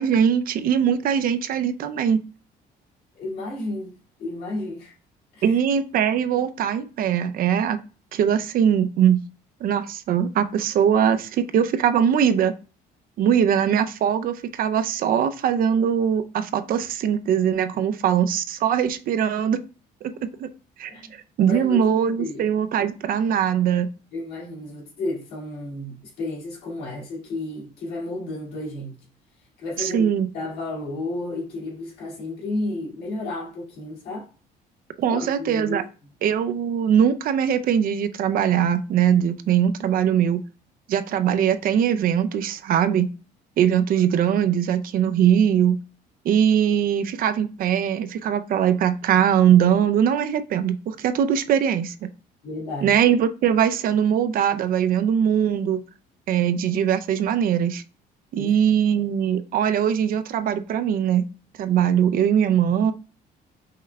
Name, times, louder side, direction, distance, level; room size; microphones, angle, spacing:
voice 1, 0.0-2.2 5.4-7.8 8.1-9.2 9.6-12.5 13.2-19.6 20.0-20.1 20.4-20.5 20.8-23.9 29.8-30.3 35.0-35.8 36.2-40.4 40.9-43.1 43.6-45.8 46.2-52.1 52.8-55.8 56.3-57.8 58.3-61.3 61.6-62.9, right 9 dB, 60° right, 0.4 m, -21 dB
voice 2, 3.1-3.9 4.2-4.9 5.3-5.5 17.7-17.8 20.9-21.1 21.5-21.8 22.2-22.4 24.1-29.0 29.6-34.3 35.0-35.8 52.4-53.0 58.4-58.5 62.6-62.7, left 2 dB, 70° left, 2.2 m, -32 dB
5.5 x 2.2 x 3.3 m
cardioid pair, 110°, 17 cm